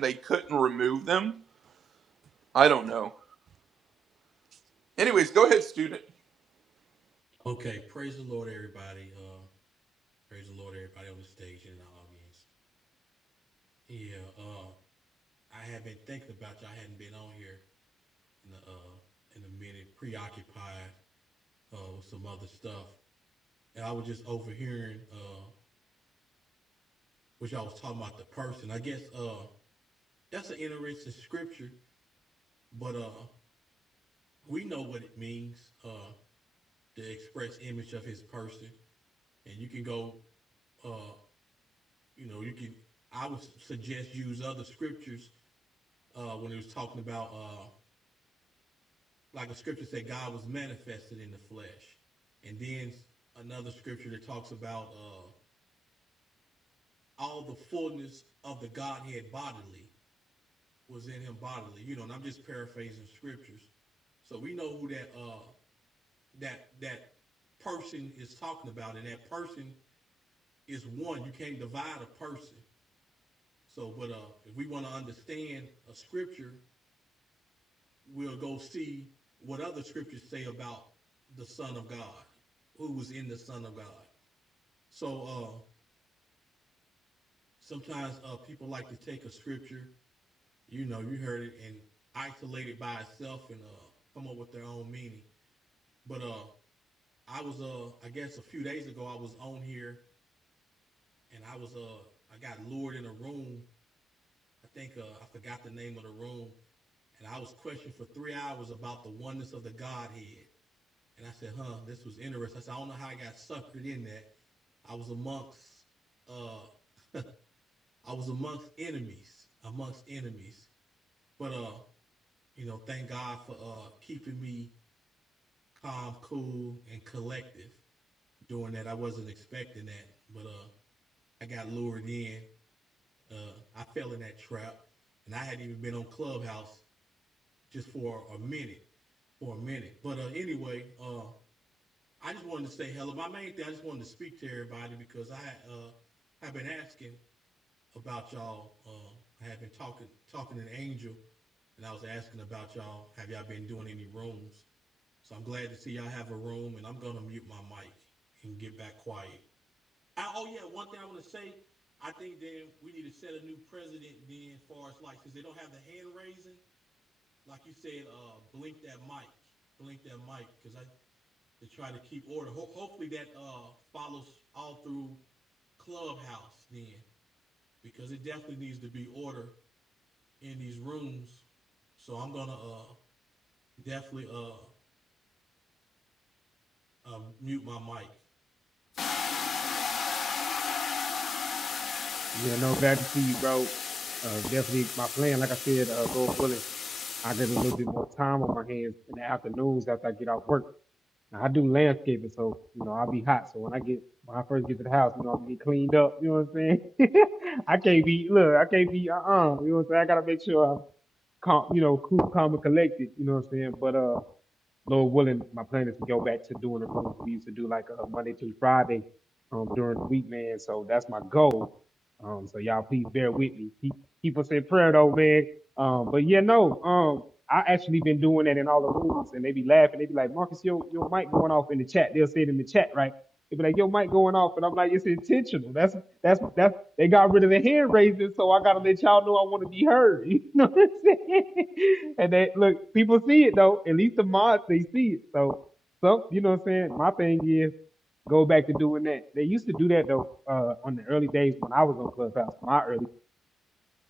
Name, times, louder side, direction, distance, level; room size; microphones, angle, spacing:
voice 1, 0.0-1.4 2.5-3.1 5.0-6.0, right 8 dB, 60° right, 0.6 m, -24 dB
voice 2, 7.4-9.5 10.3-12.3 13.9-14.7 15.5-17.6 18.4-19.0 19.3-20.9 21.7-22.9 23.7-25.5 27.4-29.5 30.3-31.7 32.7-33.3 34.4-36.1 36.9-38.7 39.4-40.1 40.8-41.1 42.2-42.7 43.1-45.3 46.1-47.7 49.3-51.9 52.4-53.0 53.3-55.3 57.2-59.9 60.9-63.7 64.2-65.5 66.3-67.0 67.6-69.7 70.7-72.6 73.7-76.6 78.0-79.1 79.4-80.8 81.3-82.3 82.7-84.1 84.9-85.6 87.6-89.9 90.7-91.8 92.1-95.2 96.0-96.5 97.3-100.0 101.3-103.6 104.7-106.5 107.1-110.4 111.2-114.2 114.8-115.8 116.3-116.7 117.0-117.2 118.0-120.7 121.4-121.8 122.5-124.7 125.8-127.8 128.5-130.7 131.4-132.4 133.3-134.7 135.3-136.8 137.7-138.8 139.4-141.3 142.2-145.9 146.4-147.2 147.9-151.2 151.8-154.6 155.2-158.1 158.4-159.4 160.2-161.5 162.0-166.6 167.5-169.5 169.8-170.9 171.7-175.2 175.8-177.0 177.9-179.5 180.4-181.4 182.0-182.9 183.8-184.7 187.0-188.1, right 2 dB, 30° right, 3.0 m, -43 dB
sound 1, 188.9-197.7, left 6 dB, 60° left, 2.5 m, -34 dB
voice 3, 192.3-193.7 194.2-196.6 197.2-200.6 201.3-204.0 204.3-210.8 211.4-214.2 214.9-219.0 219.5-221.7 222.2-223.9 224.2-225.5 225.8-227.2 227.5-233.1 233.5-235.9 236.2-236.7 237.0-245.6 246.0-247.7 248.3-253.1, right 1 dB, 5° right, 0.7 m, -24 dB
22.5 x 18.0 x 2.6 m
cardioid pair, 90°, 0 cm